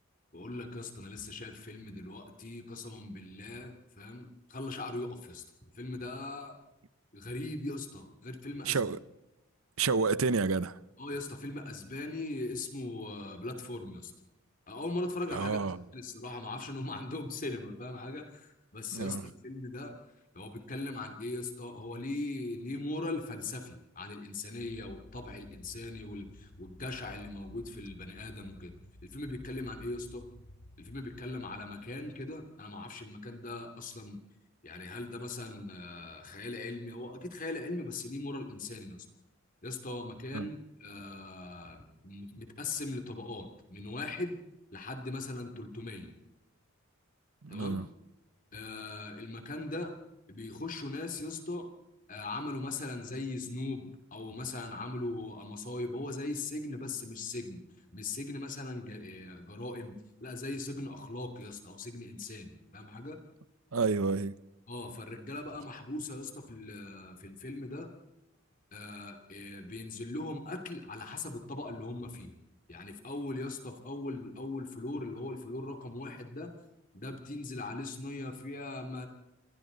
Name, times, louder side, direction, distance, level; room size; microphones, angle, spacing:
voice 1, 0.3-5.4 5.7-6.6 7.1-8.8 11.0-14.1 14.7-15.6 15.9-19.9 20.3-28.7 29.0-30.3 30.8-34.2 34.6-39.1 39.6-44.4 44.7-46.1 47.5-47.8 48.5-49.9 50.3-51.6 52.1-57.6 57.9-63.2 64.7-67.9 68.7-72.4 72.7-76.5 76.9-79.1, left 2 dB, 40° left, 2.7 m, -40 dB
voice 2, 8.6-9.0 9.8-10.8 15.3-15.8 18.9-19.3 40.3-40.5 47.4-47.9 63.7-64.4, right 4 dB, 85° right, 0.9 m, -30 dB
sound 1, 24.6-32.5, left 1 dB, 75° left, 1.2 m, -54 dB
29.0 x 22.0 x 4.0 m
head